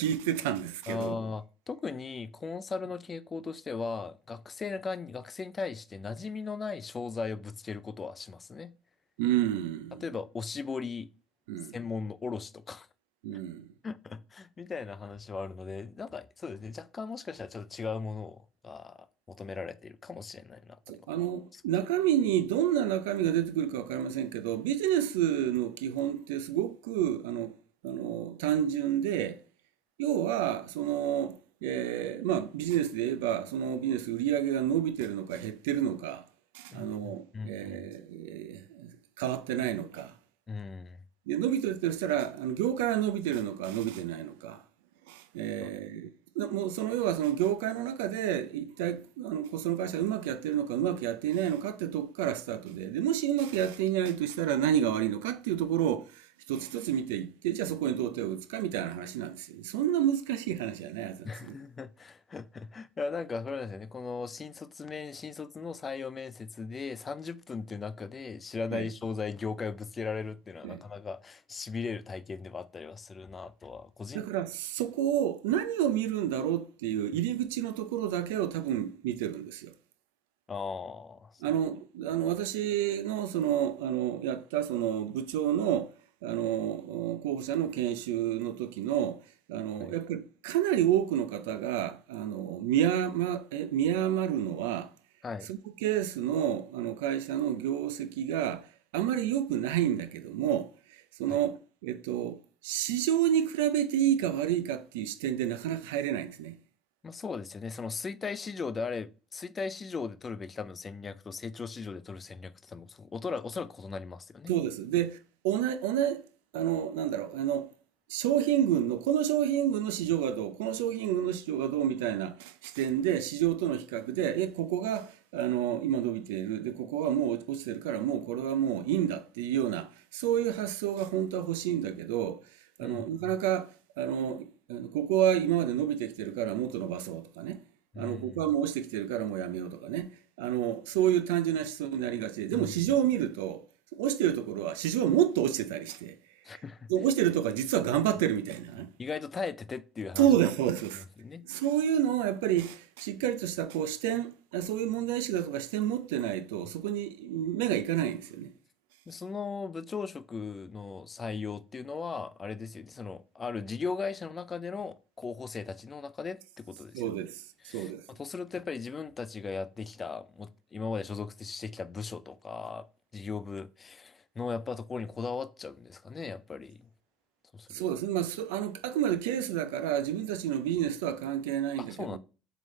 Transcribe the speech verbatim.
聞いてたんですけど、ああ、特にコンサルの傾向としては、学生が、学生に対して馴染みのない商材をぶつけることはしますね。うん、例えば、おしぼりうん、専門の卸とか うん、みたいな話はあるので、なんかそうですね、若干もしかしたらちょっと違うものが求められているかもしれないなというあの、中身にどんな中身が出てくるかわかりませんけど、ビジネスの基本ってすごく、あの、あの、単純で、要は、その、えーまあ、ビジネスで言えば、そのビジネス売り上げが伸びてるのか減ってるのか、あの、うんうんえー変わってないのか。うんで、伸びてるとしたら、あの業界は伸びてるのか伸びてないのか。えーもうその要はその業界の中で一体あのその会社がうまくやってるのかうまくやっていないのかってとこからスタートで、でもしうまくやっていないとしたら何が悪いのかっていうところを一つ一つ見ていって、じゃあそこにどう手を打つかみたいな話なんですよね。そんな難しい話じゃないはずなんですね。いや、なんか、それなんですよね。この新卒面、新卒の採用面接でさんじゅっぷんっていう中で知らない商材、業界をぶつけられるっていうのはなかなか痺れる体験ではあったりはするなとは、個人的に。だからそこを何を見るんだろうっていう入り口のところだけを多分見てるんですよ。ああ、あの、あの私のその、あの、やったその部長のあの、候補者の研修の時の、あの、やっぱりかなり多くの方が、あの、見余、え見余るのは、はい。そのケースの、あの会社の業績があまり良くないんだけども、そはい。の、えっと、市場に比べていいか悪いかっていう視点でなかなか入れないんですね。まあ、そうですよね。その衰退市場であれ、衰退市場で取るべき多分戦略と成長市場で取る戦略って多分そうおそらく、おそらく異なりますよね。そうです。で、同じ、同じ、あの、なんだろう、あの、商品群の、この商品群の市場がどう、この商品群の市場がどうみたいな視点で、市場との比較で、え、ここが、あの、今伸びている。で、ここはもう落ちてるから、もうこれはもういいんだっていうような、そういう発想が本当は欲しいんだけど、あの、なかなか、あの、あのここは今まで伸びてきてるからもっと伸ばそうとかね。うあの、ここはもん。う落ちてきてるからもうやめようとかね。あの、そういう単純な思想になりがちで、でも市場を見ると、落ちてるところは市場はもっと落ちてたりして、落ちてるとか実は頑張ってるみたいな。意外と耐えててっていう話そうです、そうです。ですよね。そういうのをやっぱりしっかりとしたこう視点、そういう問題意識だとか視点持ってないと、そこに目がいかないんですよね。その部長職の採用っていうのは、あれですよね。その、ある事業会社の中での候補生たちの中でってことですそようでね。す、そうでまあす。とすると、やっぱり自分たちがやってきた、も今まで所属してきた部署とか、事業部のやっぱところにこだわっちゃうんですかね、やっぱり。そうすると。そうですね。まあ、そあの、あくまでケースだから自分たちのビジネスとは関係ないんあ、だけそうなど、ん、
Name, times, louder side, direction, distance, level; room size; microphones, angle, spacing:
voice 1, 0.0-1.1 9.2-10.0 11.5-11.8 13.2-13.7 20.9-27.6 27.8-29.4 30.0-31.4 31.6-36.2 36.5-38.9 39.2-40.1 41.3-44.6 45.1-46.1 46.4-61.5 68.7-68.9 70.6-70.8 74.1-79.7 81.4-85.9 86.2-89.2 89.5-94.9 95.5-98.7 98.9-100.7 101.2-101.6 101.8-106.6 114.5-115.2 115.4-116.2 116.5-117.7 118.1-132.4 132.8-133.7 134.0-137.6 138.0-140.1 140.4-143.6 143.9-146.2 146.9-148.9 150.2-151.0 151.4-158.5 166.9-167.4 167.7-168.0 177.7-182.2, right 11 dB, 90° right, 0.3 m, -29 dB
voice 2, 0.9-8.7 9.9-11.1 11.7-12.9 13.8-19.0 19.3-20.8 21.5-21.6 36.7-37.8 40.5-41.0 45.6-45.8 61.2-74.3 80.5-81.4 89.8-89.9 95.2-95.5 101.3-101.4 107.0-114.5 132.8-133.3 137.9-138.4 142.5-142.7 146.4-146.9 149.0-150.3 150.9-151.5 159.1-167.1 167.6-172.9 173.1-176.9 177.5-177.8 181.8-182.2, left 4 dB, 35° left, 0.3 m, -38 dB
3.7 x 3.3 x 3.1 m
supercardioid pair, 70°, 0 cm